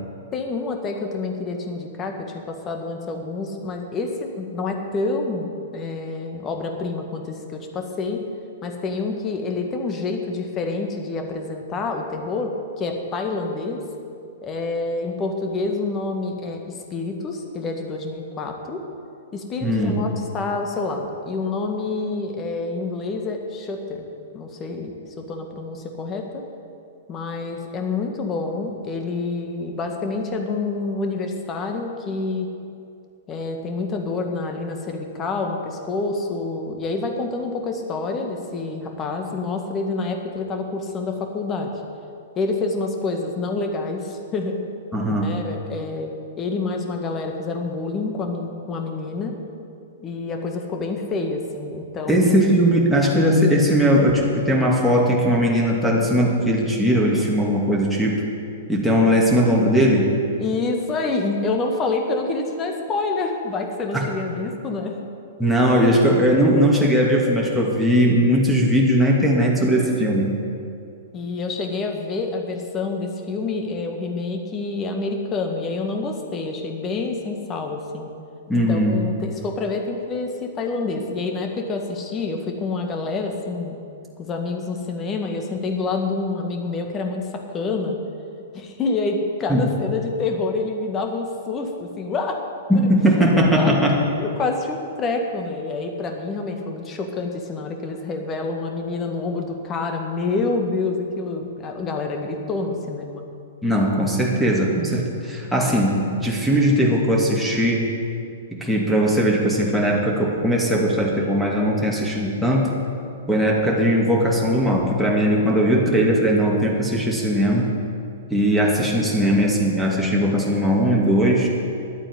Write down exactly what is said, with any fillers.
Tem um até que eu também queria te indicar, que eu tinha passado antes alguns, mas esse não é tão é, obra-prima quanto esses que eu te passei, mas tem um que ele tem um jeito diferente de apresentar o terror, que é tailandês. É, em português o nome é Espíritos, ele é de dois mil e quatro. Espíritos, hum. a morte está ao seu lado. E o nome é, em inglês é Shutter. Não sei se eu estou na pronúncia correta, mas é muito bom. Ele basicamente é de um universitário que é, tem muita dor na, ali na cervical, no pescoço, e aí vai contando um pouco a história desse rapaz e mostra ele na época que ele estava cursando a faculdade. Ele fez umas coisas não legais, uhum. né? é, ele e mais uma galera fizeram bullying com a, com a menina e a coisa ficou bem feia, assim. Então, esse filme, acho que eu já sei, esse filme é, tipo, tem uma foto em que uma menina tá de cima do que ele tira, ou ele filma alguma coisa do tipo, e tem uma mulher em cima do ombro dele? Isso aí, eu não falei porque eu não queria te dar spoiler, vai que você não tinha visto, né? Não, eu, acho que eu, eu não, não cheguei a ver o filme, acho que eu vi muitos vídeos na internet sobre esse filme. E eu cheguei a ver a versão desse filme, é, o remake americano, e aí eu não gostei, achei bem sem sal, assim. Então, uhum. se for pra ver, tem que ver esse tailandês. E aí, na época que eu assisti, eu fui com uma galera, assim, com os amigos no cinema, e eu sentei do lado de um amigo meu que era muito sacana. E aí, cada cena de terror, ele me dava um susto, assim, uá! Eu quase tinha um treco, né? E aí, pra mim, realmente, foi muito chocante, assim, na hora que eles revelam uma menina no ombro do cara. Meu Deus, aquilo... A galera gritou no cinema. Não, com certeza, com certeza. Assim, de filmes de terror que eu assisti... que pra você ver, tipo assim, foi na época que eu comecei a gostar de terror, mas eu não tenho assistido tanto, foi na época de Invocação do Mal, que pra mim, quando eu vi o trailer, eu falei, não, eu tenho que assistir cinema, e assisti no cinema, e assim, eu assisti Invocação do Mal um e dois,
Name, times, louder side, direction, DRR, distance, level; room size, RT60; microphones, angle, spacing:
voice 1, 0.3-8.2 8.6-13.8 14.4-18.8 19.3-24.1 24.3-24.9 25.2-26.4 27.1-32.5 33.3-41.7 42.4-44.6 45.1-49.3 50.0-52.4 60.4-65.0 71.1-78.1 78.5-83.8 84.2-88.0 88.5-92.4 92.8-92.9 93.6-93.8 94.2-103.2, left 3 dB, 25° left, 3 dB, 1.8 m, -27 dB
voice 2, 19.6-19.9 44.9-45.3 52.1-58.2 58.7-60.2 65.4-70.4 78.5-79.0 89.5-89.7 92.7-94.0 103.6-107.9 108.5-112.7 113.3-117.7 118.3-121.5, equal, ahead, -3 dB, 2.4 m, -19 dB
11.0 x 8.9 x 9.0 m, 2.5 s
figure-of-eight pair, 110°, 0 cm